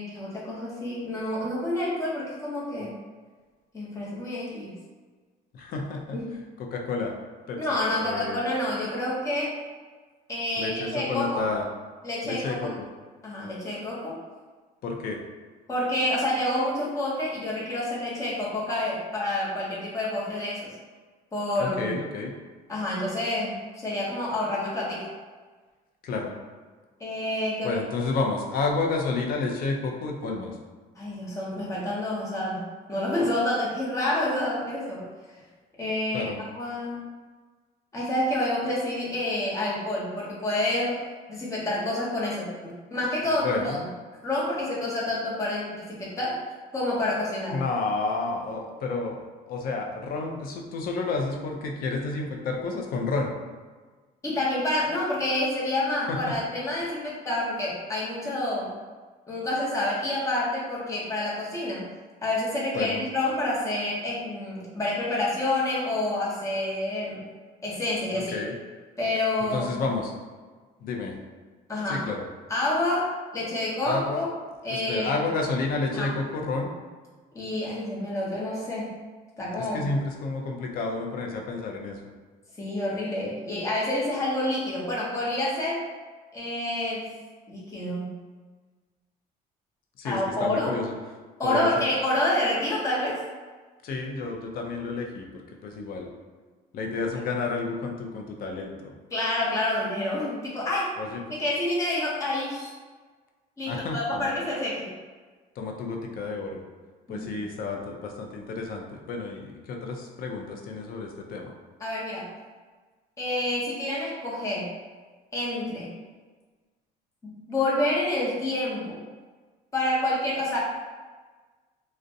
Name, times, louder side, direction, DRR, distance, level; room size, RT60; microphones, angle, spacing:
voice 1, 0.0-2.9 3.7-4.7 6.1-6.3 7.6-9.6 10.3-11.4 12.0-12.7 13.2-14.2 15.7-20.7 21.3-21.9 22.7-25.1 27.0-28.1 31.0-32.6 32.9-35.0 35.8-37.0 37.9-41.0 41.3-43.8 44.2-46.4 46.7-47.6 54.2-58.7 59.3-61.9 62.2-67.2 67.6-68.4 69.0-69.7 71.7-72.1 72.5-74.3 74.6-75.1 75.9-76.1 77.3-78.9 79.4-79.9 82.6-85.8 86.3-87.1 87.5-88.1 90.0-90.8 91.4-93.2 99.1-100.9 101.3-102.7 103.6-104.9 107.1-107.5 111.8-112.3 113.2-114.7 115.3-116.0 117.2-119.0 119.7-120.6, left 1 dB, 20° left, -6 dB, 0.7 m, -28 dB
voice 2, 5.5-6.2 6.6-7.1 7.5-8.4 10.6-11.7 12.2-12.9 14.8-15.2 21.6-22.3 26.0-26.3 27.6-30.5 36.1-36.4 43.4-43.8 47.5-53.3 56.1-56.3 62.7-63.0 68.1-68.5 69.5-70.1 70.8-71.2 71.9-72.2 73.8-74.2 74.7-76.7 79.6-82.0 90.0-90.9 91.4-91.7 93.8-95.3 95.6-96.1 96.7-98.9 101.0-101.2 103.7-104.3 105.6-106.6 107.1-111.5, left 3 dB, 60° left, 2 dB, 0.5 m, -30 dB
2.5 x 2.1 x 2.6 m, 1.4 s
cardioid pair, 110°, 17 cm